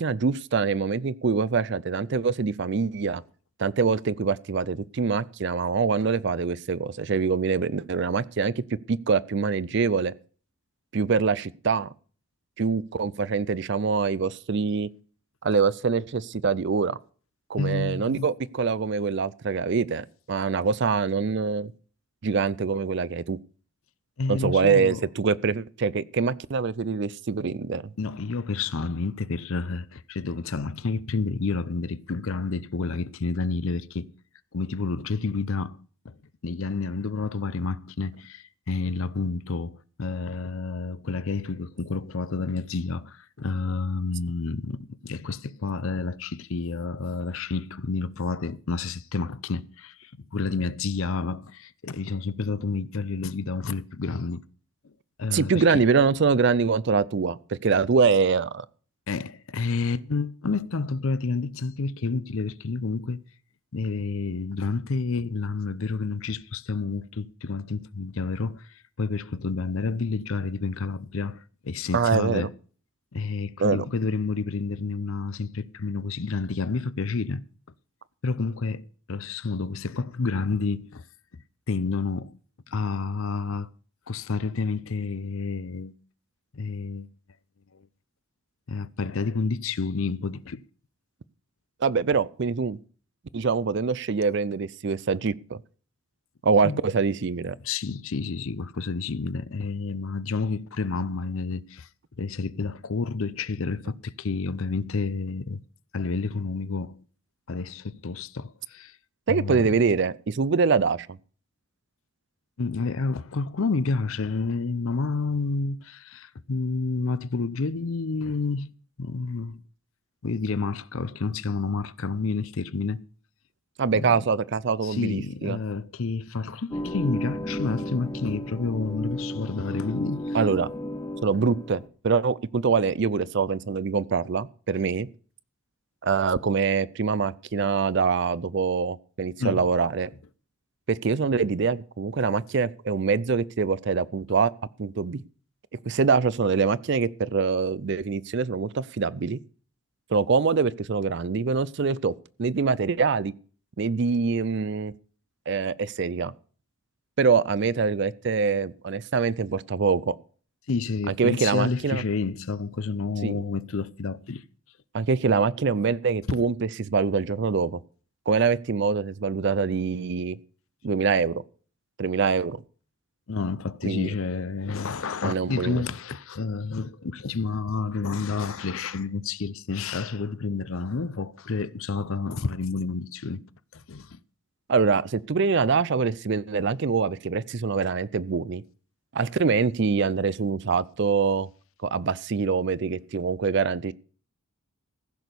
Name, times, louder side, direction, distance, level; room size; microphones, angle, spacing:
voice 1, 0.0-3.2 3.6-10.1 10.9-11.9 12.6-14.9 15.4-17.0 17.5-21.7 22.2-23.4 24.3-27.9 55.3-58.6 71.9-72.5 73.6-73.8 91.8-92.8 93.3-95.6 96.4-97.6 109.3-111.2 123.8-125.6 130.3-130.7 131.2-135.1 136.0-140.1 140.9-144.5 144.8-145.2 145.9-149.4 150.1-152.1 152.4-153.3 153.8-154.9 155.5-156.3 157.2-160.1 161.1-162.0 163.2-163.4 164.9-167.8 168.3-170.4 170.8-171.4 172.0-172.6 173.8-174.1 175.2-175.9 184.7-188.6 189.1-191.5 191.8-193.9, right 5 dB, 55° right, 0.5 m, -24 dB
voice 2, 17.6-18.3 24.2-25.0 28.0-34.1 34.5-36.2 36.4-54.4 55.2-55.6 59.1-63.2 63.7-68.6 69.0-72.5 73.1-77.4 78.2-81.0 81.7-82.4 82.7-83.7 84.1-85.9 86.5-87.1 88.7-90.6 96.6-96.8 97.6-101.9 102.2-105.6 105.9-107.0 107.5-108.9 109.3-109.7 112.6-118.7 119.0-119.6 120.2-123.0 123.9-124.1 124.8-130.4 139.4-139.6 160.7-164.4 166.3-166.4 173.3-183.4 183.7-184.1, left 4 dB, 70° left, 0.6 m, -29 dB
sound 1, 126.7-131.9, equal, 15° left, 1.0 m, -33 dB
15.0 x 6.2 x 6.8 m
head